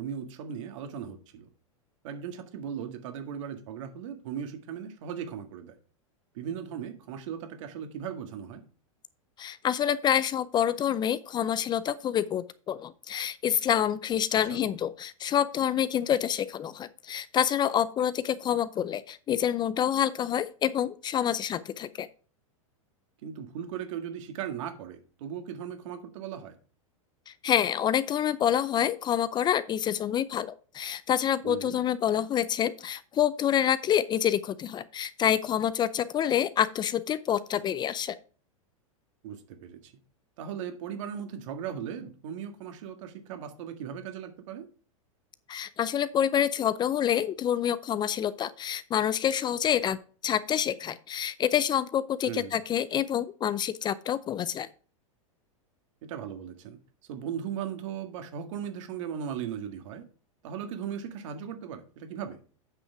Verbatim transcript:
ধর্মীয় উৎসব নিয়ে আলোচনা হচ্ছিল। একজন ছাত্রী বলল যে তাদের পরিবারে ঝগড়া হলে ধর্মীয় শিক্ষা মেনে সহজেই ক্ষমা করে দেয়। বিভিন্ন ধর্মে ক্ষমাশীলতাটাকে আসলে কিভাবে বোঝানো হয়? আসলে প্রায় সব বড় ধর্মে ক্ষমাশীলতা খুবই গুরুত্বপূর্ণ। ইসলাম, খ্রিস্টান, আচ্ছা। হিন্দু সব ধর্মে কিন্তু এটা শেখানো হয়। তাছাড়া অপরাধীকে ক্ষমা করলে নিজের মনটাও হালকা হয় এবং সমাজে শান্তি থাকে। কিন্তু ভুল করে কেউ যদি স্বীকার না করে তবুও কি ধর্মে ক্ষমা করতে বলা হয়? হ্যাঁ, অনেক ধর্মে বলা হয় ক্ষমা করা নিজের জন্যই ভালো। তাছাড়া বৌদ্ধ হুম। ধর্মে বলা হয়েছে ক্ষোভ ধরে রাখলে নিজেরই ক্ষতি হয়। তাই ক্ষমা চর্চা করলে আত্মশুদ্ধির পথটা বেরিয়ে আসে। বুঝতে পেরেছি। তাহলে পরিবারের মধ্যে ঝগড়া হলে ধর্মীয় ক্ষমাশীলতা শিক্ষা বাস্তবে কিভাবে কাজে লাগতে পারে? আসলে পরিবারে ঝগড়া হলে ধর্মীয় ক্ষমাশীলতা মানুষকে সহজেই রাগ ছাড়তে শেখায়। এতে সম্পর্ক টিকে হুম। থাকে এবং মানসিক চাপটাও কমে যায়। এটা ভালো বলেছেন। সো বন্ধু-বান্ধব বা সহকর্মীদের সঙ্গে মনোমালিন্য যদি হয়, তাহলেও কি ধর্মীয় শিক্ষা সাহায্য করতে পারে? এটা কিভাবে?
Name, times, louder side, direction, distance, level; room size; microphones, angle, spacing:
voice 1, 0.0-1.5 2.0-5.7 6.3-8.6 14.5-14.6 23.2-26.6 31.4-31.8 39.2-39.9 40.4-44.7 52.2-52.6 56.0-56.8 57.1-60.0 60.4-62.4, right 8 dB, 65° right, 1.9 m, -37 dB
voice 2, 9.4-22.1 27.3-38.2 45.5-50.0 50.2-54.7, left 9 dB, 25° left, 0.5 m, -27 dB
8.8 x 5.4 x 4.6 m
hypercardioid pair, 115°, 17 cm